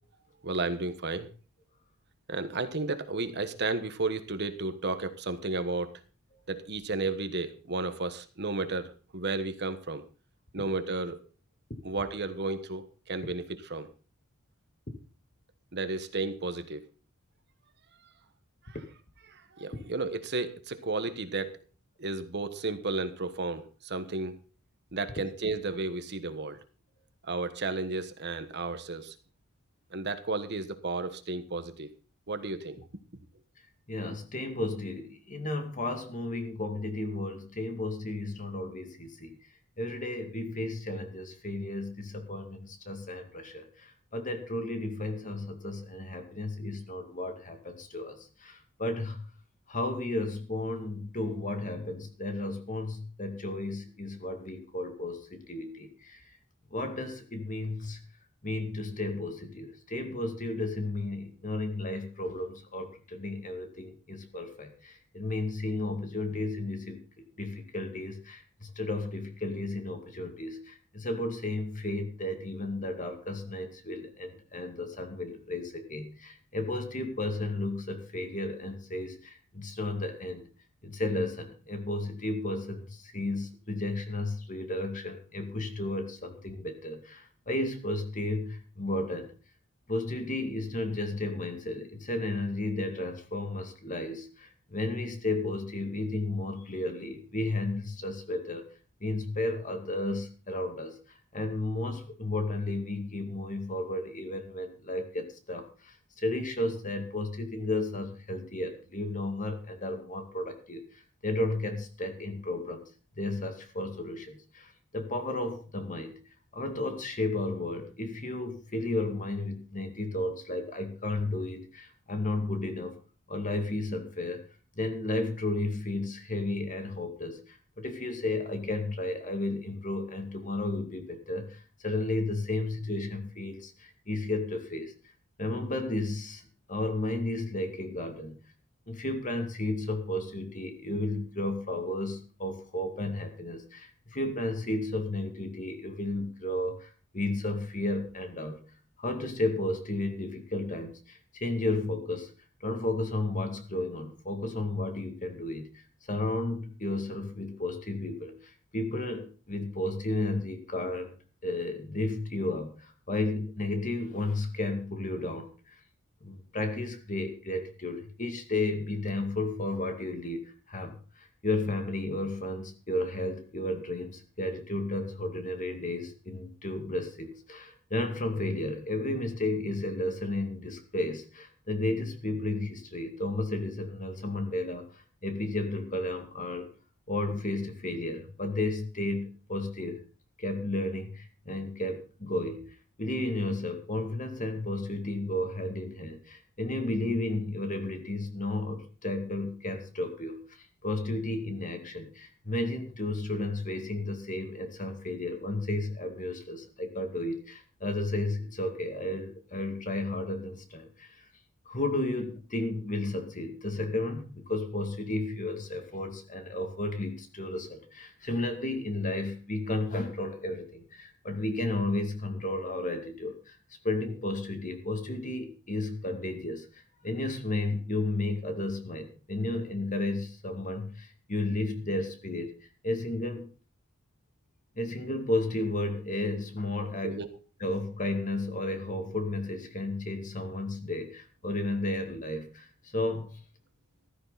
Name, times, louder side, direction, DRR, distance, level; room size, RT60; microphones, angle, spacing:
voice 1, 0.4-1.3 2.3-5.9 6.5-10.0 10.5-11.2 11.8-13.9 15.7-16.8 19.3-21.5 22.0-24.4 24.9-26.6 27.2-29.1 29.9-31.9 32.3-32.8 237.0-237.3, right 3 dB, 50° right, 10 dB, 1.3 m, -33 dB
voice 2, 33.9-39.4 39.8-49.3 49.7-56.2 56.7-58.0 58.4-67.0 67.4-80.5 80.8-89.3 89.9-98.6 99.0-112.8 113.2-116.2 116.5-122.9 123.3-124.4 124.8-134.9 135.4-136.4 136.7-138.4 138.9-148.6 149.0-152.3 152.6-161.1 161.4-165.8 166.2-186.7 187.1-190.0 190.4-192.7 193.0-211.2 211.7-223.6 223.8-232.5 232.8-233.5 234.8-237.2 237.6-243.4, left 2 dB, 35° left, 6 dB, 2.4 m, -33 dB
14.5 x 14.0 x 4.1 m, 0.36 s
head